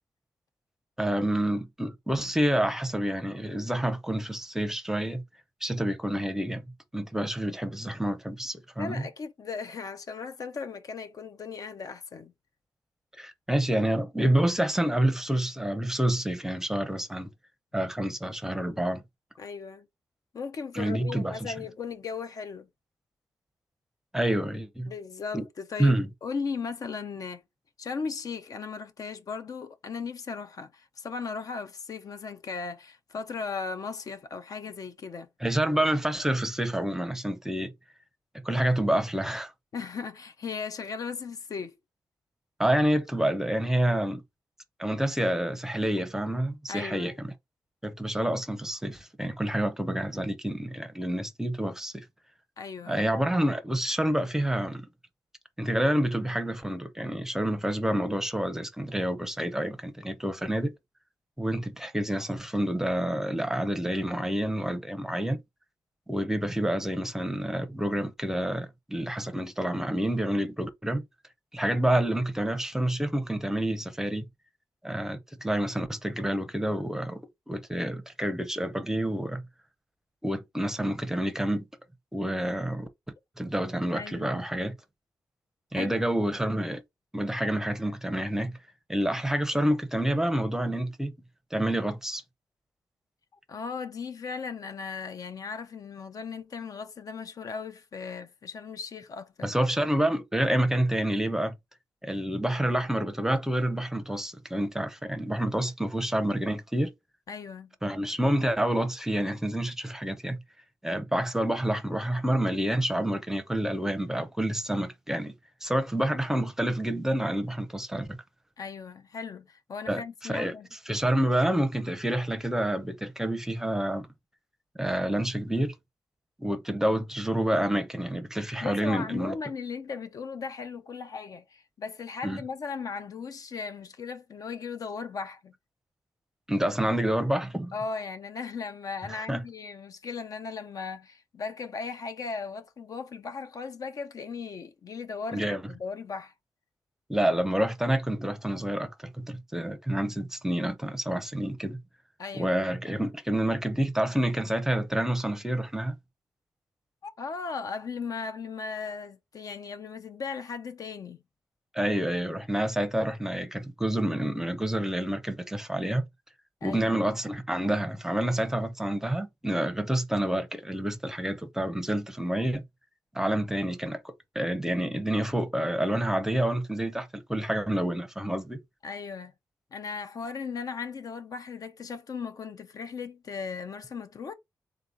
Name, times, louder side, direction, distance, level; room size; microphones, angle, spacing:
voice 1, 1.0-5.2 5.6-6.6 6.9-9.1 13.2-17.3 17.7-19.0 20.7-21.5 24.1-24.9 25.3-25.4 25.8-26.1 35.4-37.7 38.4-39.5 42.6-44.2 44.8-47.3 47.8-52.0 52.9-54.8 55.6-60.7 61.4-65.4 66.1-71.0 71.5-74.2 74.8-77.2 77.5-79.4 80.2-81.6 82.1-82.9 83.4-84.7 85.7-86.8 87.1-88.6 88.9-91.1 91.5-92.2 99.4-101.6 102.0-106.9 107.8-110.4 110.8-115.3 115.6-118.2 119.9-124.1 124.8-125.7 126.4-129.3 132.2-132.4 136.5-137.7 139.1-139.4 145.3-145.6 147.1-151.8 152.3-155.9 161.7-166.1 166.6-172.6 173.1-178.6, right 1 dB, 5° right, 0.6 m, -28 dB
voice 2, 8.8-12.3 19.4-19.9 20.3-22.7 24.9-27.4 27.8-35.3 39.7-41.8 46.7-47.1 52.6-53.0 83.9-84.4 85.7-86.4 93.5-99.5 107.3-107.7 118.6-120.7 128.6-135.5 137.7-146.3 152.2-152.6 157.0-161.2 166.6-167.0 178.8-179.3 179.7-184.3, left 5 dB, 55° left, 0.5 m, -37 dB
3.7 x 2.9 x 3.7 m
wide cardioid pair, 120°, 7 cm